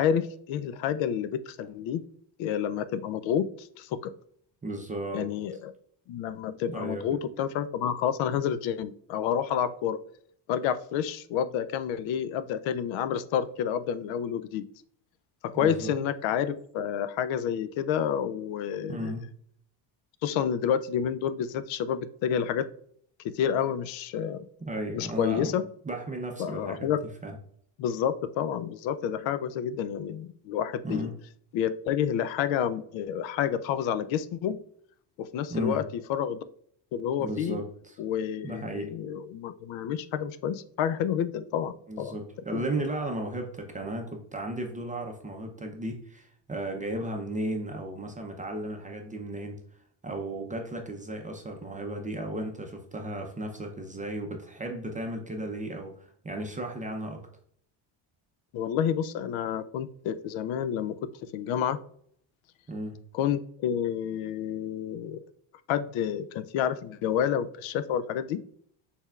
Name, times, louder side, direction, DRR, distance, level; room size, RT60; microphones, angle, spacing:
voice 1, 0.0-2.0 2.4-4.1 5.1-5.7 6.1-10.0 10.5-14.7 15.4-19.2 20.2-22.7 23.3-24.4 24.9-25.6 26.4-27.0 27.8-31.1 31.5-34.6 35.2-35.8 36.1-36.4 36.9-37.6 38.0-42.2 42.5-42.6 58.5-61.0 61.3-61.8 63.1-65.2 65.7-68.4, left 9 dB, 85° left, 14 dB, 0.5 m, -29 dB
voice 2, 4.6-5.3 6.7-7.2 15.5-15.9 18.9-19.2 24.6-26.9 27.2-27.4 30.8-31.1 35.5-35.8 37.2-38.0 38.4-38.9 41.9-49.6 50.0-57.2 62.7-63.0, right 1 dB, 20° right, 2 dB, 0.5 m, -35 dB
6.4 x 3.5 x 2.3 m, 0.64 s
cardioid pair, 135°, 45 cm